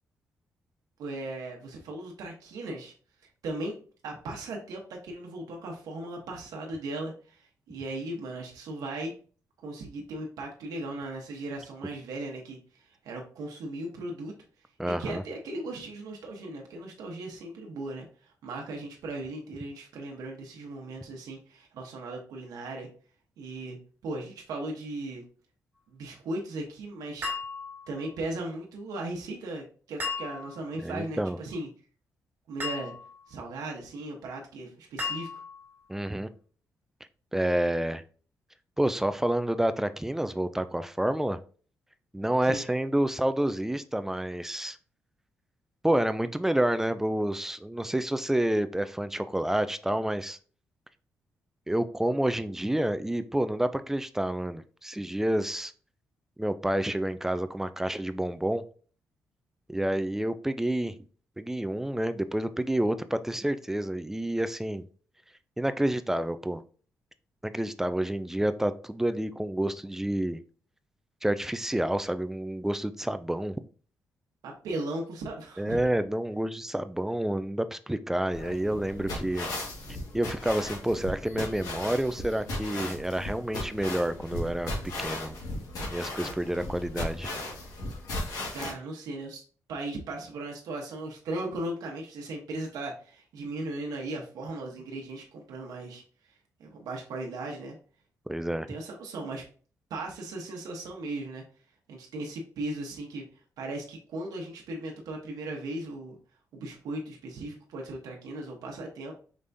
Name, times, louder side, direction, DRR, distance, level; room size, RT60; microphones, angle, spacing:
voice 1, 1.0-2.9 3.4-3.7 4.0-9.1 9.6-14.3 14.9-22.9 23.4-23.8 24.0-25.2 25.9-27.3 27.9-31.7 32.5-32.9 33.3-35.4 42.4-42.6 74.4-75.8 88.5-89.4 89.7-96.0 96.6-97.8 98.7-99.4 99.9-101.4 101.9-103.2 103.6-106.2 106.5-109.1, right 2 dB, 85° right, 1 dB, 0.9 m, -37 dB
voice 2, 14.8-15.2 30.8-31.4 35.9-36.3 37.3-38.0 38.8-41.4 42.1-44.8 45.8-50.4 51.7-55.7 56.4-58.6 59.7-61.0 61.4-64.8 65.6-66.6 67.4-70.4 71.2-73.6 75.6-79.5 80.1-85.4 85.9-87.3 98.3-98.7, right 1 dB, 5° right, 12 dB, 0.3 m, -29 dB
sound 1, 27.2-28.2 30.0-30.8 32.6-33.3 35.0-35.8, left 4 dB, 35° right, 2.0 m, -36 dB
sound 2, 78.3-88.7, left 1 dB, 80° left, 1.6 m, -36 dB
5.1 x 3.4 x 2.6 m, 0.41 s
cardioid pair, 120°, 6 cm